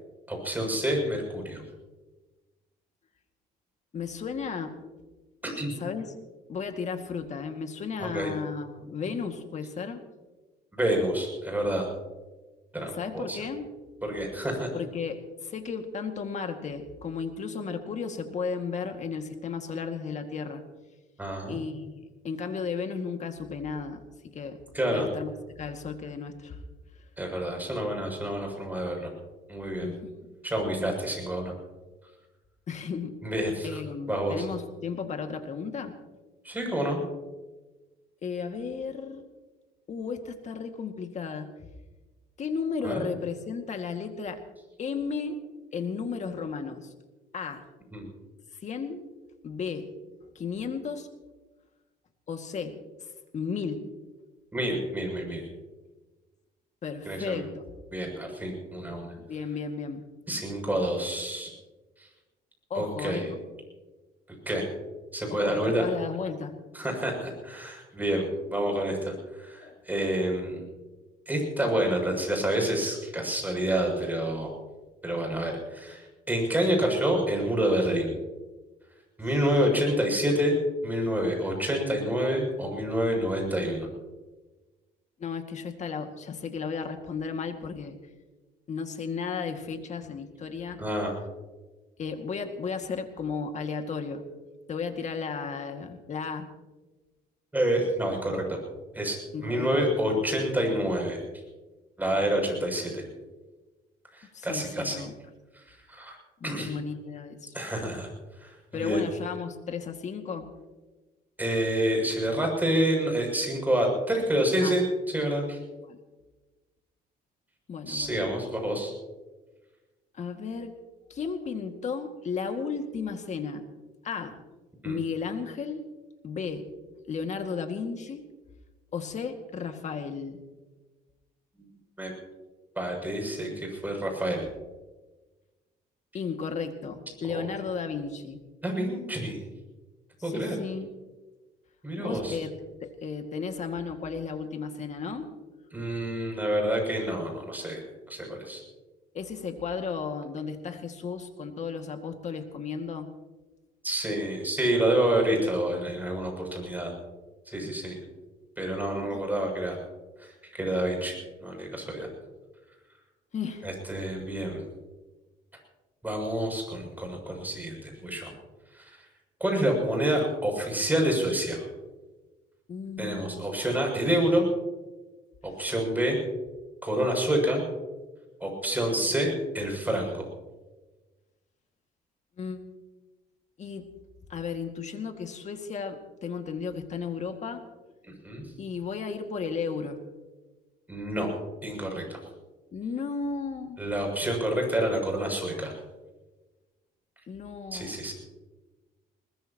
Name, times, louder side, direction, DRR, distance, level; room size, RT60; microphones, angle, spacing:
voice 1, 0.3-1.6 5.4-5.7 8.0-8.3 10.7-11.9 12.7-13.4 14.0-14.7 21.2-21.6 24.7-25.0 27.2-29.1 29.5-29.9 30.4-31.5 33.2-33.8 34.1-34.5 36.4-37.0 42.8-43.0 47.9-48.1 54.5-55.5 57.1-57.4 57.9-59.1 60.3-61.5 62.7-63.3 64.5-64.7 65.1-65.8 66.7-70.6 71.3-74.5 75.0-78.1 79.2-80.6 80.8-83.9 90.8-91.1 97.5-98.6 98.9-101.2 102.0-103.0 104.1-105.0 105.5-106.2 106.4-106.7 107.5-108.1 108.4-109.0 111.4-115.6 117.9-118.9 124.8-125.0 132.0-132.1 132.8-134.4 137.3-137.4 138.6-139.4 140.2-140.6 141.8-142.4 145.7-148.6 153.8-156.9 157.5-158.0 158.6-159.8 160.2-162.1 163.6-164.6 166.0-168.3 168.7-169.0 169.4-171.7 173.0-174.5 175.4-176.2 176.8-177.6 178.4-180.2 188.2-188.5 190.9-191.3 191.6-192.2 193.8-195.7 197.7-198.1, right 1 dB, 10° right, 1 dB, 6.9 m, -28 dB
voice 2, 3.9-4.7 5.8-6.1 6.5-10.0 12.9-13.7 14.7-20.6 21.5-24.0 24.3-24.6 24.9-26.6 29.8-30.1 32.7-33.2 33.6-35.9 38.2-39.2 39.9-41.5 42.4-44.4 44.8-45.4 45.7-46.9 47.3-47.6 48.6-49.1 49.4-49.9 50.4-51.1 52.3-52.8 53.3-53.8 56.8-57.6 59.1-60.0 62.7-63.4 65.3-66.5 69.6-69.8 79.3-79.5 85.2-88.0 88.7-90.8 92.0-94.2 94.7-96.5 99.3-99.9 102.1-102.5 104.3-105.1 106.4-107.5 108.7-110.5 114.6-114.8 115.9-116.0 117.7-118.2 120.1-120.7 121.1-123.6 124.0-124.4 124.8-125.8 126.2-126.7 127.1-128.2 128.9-130.4 136.1-138.4 140.2-140.9 142.0-142.5 142.8-145.3 149.1-153.1 159.1-159.2 163.3-163.7 170.0-170.3 172.7-173.4 182.4-182.6 183.6-183.8 184.3-187.6 188.6-190.0 192.7-193.8 197.3-198.0, left 5 dB, 45° left, 6 dB, 2.1 m, -34 dB
21.5 x 20.0 x 3.0 m, 1.2 s
cardioid pair, 110°, 17 cm